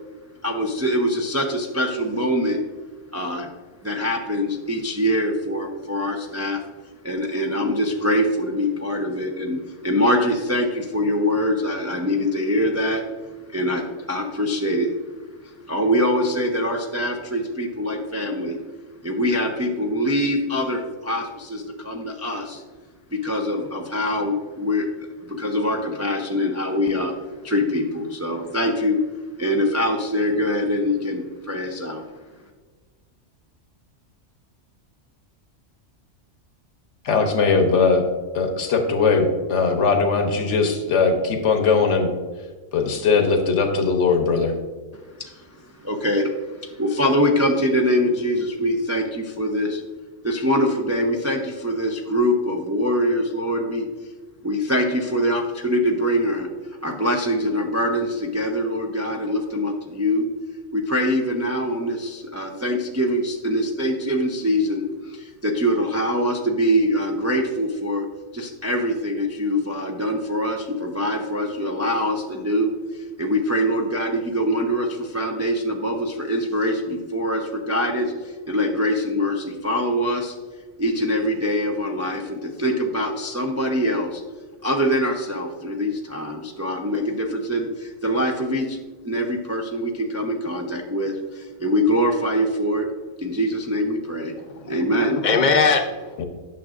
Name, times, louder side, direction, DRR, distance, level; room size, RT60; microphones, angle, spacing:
voice 1, 0.4-2.7 3.1-3.5 3.8-6.6 7.0-13.1 13.5-14.9 15.4-18.6 19.0-22.6 23.1-29.1 29.4-32.1 45.2-49.8 50.2-53.9 54.4-56.5 56.8-60.3 60.7-68.0 68.3-80.3 80.8-84.2 84.6-88.8 89.0-92.9 93.2-94.4 94.7-95.2, equal, 25° right, 1 dB, 0.3 m, -24 dB
voice 2, 37.0-38.0 38.3-42.1 42.7-44.5 96.2-96.3, left 4 dB, 75° left, 5 dB, 1.2 m, -20 dB
voice 3, 94.4-96.2, left 4 dB, 45° left, 5 dB, 0.7 m, -22 dB
9.1 x 6.2 x 2.5 m, 1.4 s
omnidirectional pair, 1.3 m